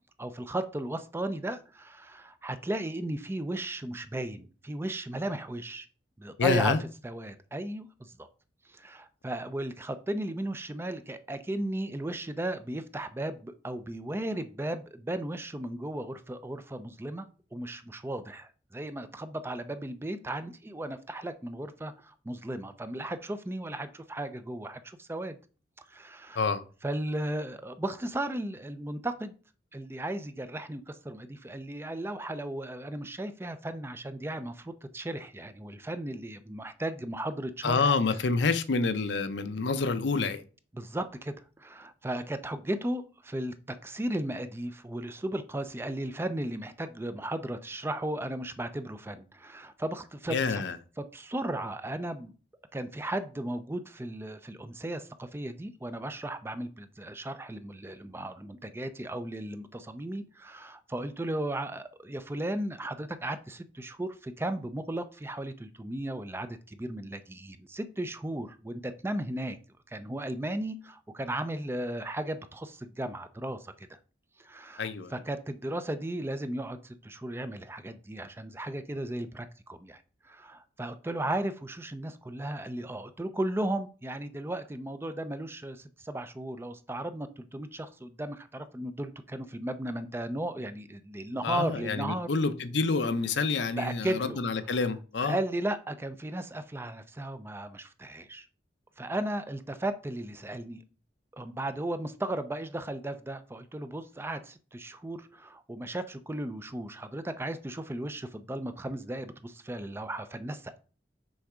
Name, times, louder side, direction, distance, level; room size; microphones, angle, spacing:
voice 1, 0.2-5.9 6.2-6.7 7.0-8.3 8.7-17.3 17.5-25.4 25.9-26.4 26.8-29.3 29.7-38.0 40.7-50.6 51.0-52.3 52.7-69.6 69.9-74.0 74.4-92.3 93.8-94.4 95.2-98.5 99.0-100.8 101.3-110.8, right 1 dB, 15° right, 0.4 m, -35 dB
voice 2, 6.4-6.8 26.4-26.6 37.6-40.4 50.3-50.8 74.8-75.1 91.4-95.4, left 4 dB, 75° left, 0.6 m, -28 dB
6.4 x 3.5 x 4.8 m
head